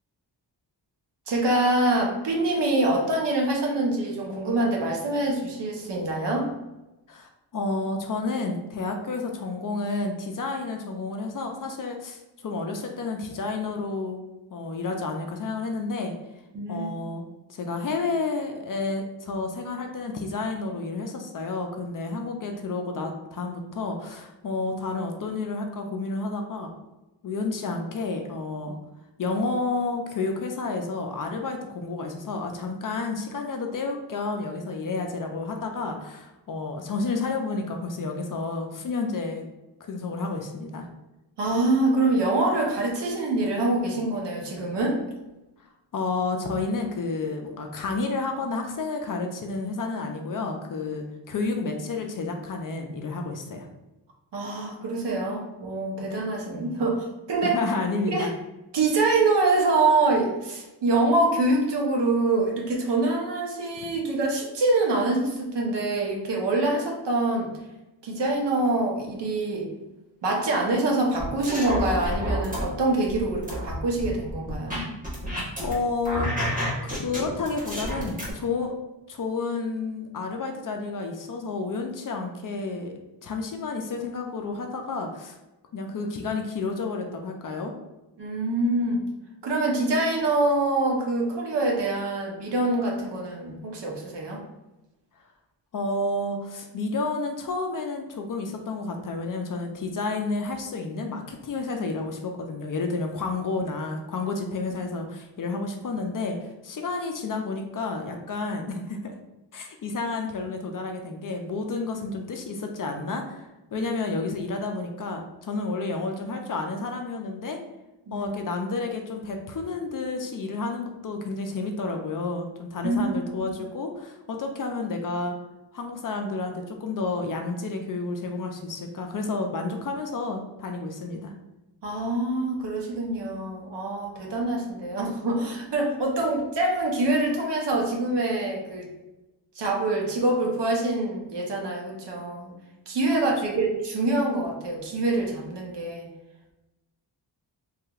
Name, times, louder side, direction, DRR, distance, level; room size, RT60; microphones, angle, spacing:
voice 1, 1.3-6.5 16.5-16.9 41.4-45.0 54.3-57.6 58.1-58.3 58.7-67.5 68.0-69.7 70.2-74.8 88.2-89.0 89.4-94.4 113.7-113.9 118.1-118.3 122.8-123.1 123.4-123.5 131.8-138.9 139.6-142.5 142.9-146.1, right 2 dB, 65° right, -1 dB, 0.8 m, -25 dB
voice 2, 7.1-14.2 14.5-16.1 16.7-17.2 17.5-26.7 27.2-28.8 29.2-39.4 39.8-40.9 45.9-53.7 57.5-58.3 75.6-78.7 79.1-82.9 83.2-85.4 85.7-87.7 95.7-109.2 109.5-113.4 113.7-117.6 118.1-125.3 125.7-131.3, left 3 dB, 45° left, 3 dB, 0.4 m, -30 dB
sound 1, 71.2-72.6 73.0-75.7 76.0-78.3, equal, 20° right, 1.0 m, -29 dB
3.2 x 2.9 x 2.3 m, 1.0 s
wide cardioid pair, 110°, 45 cm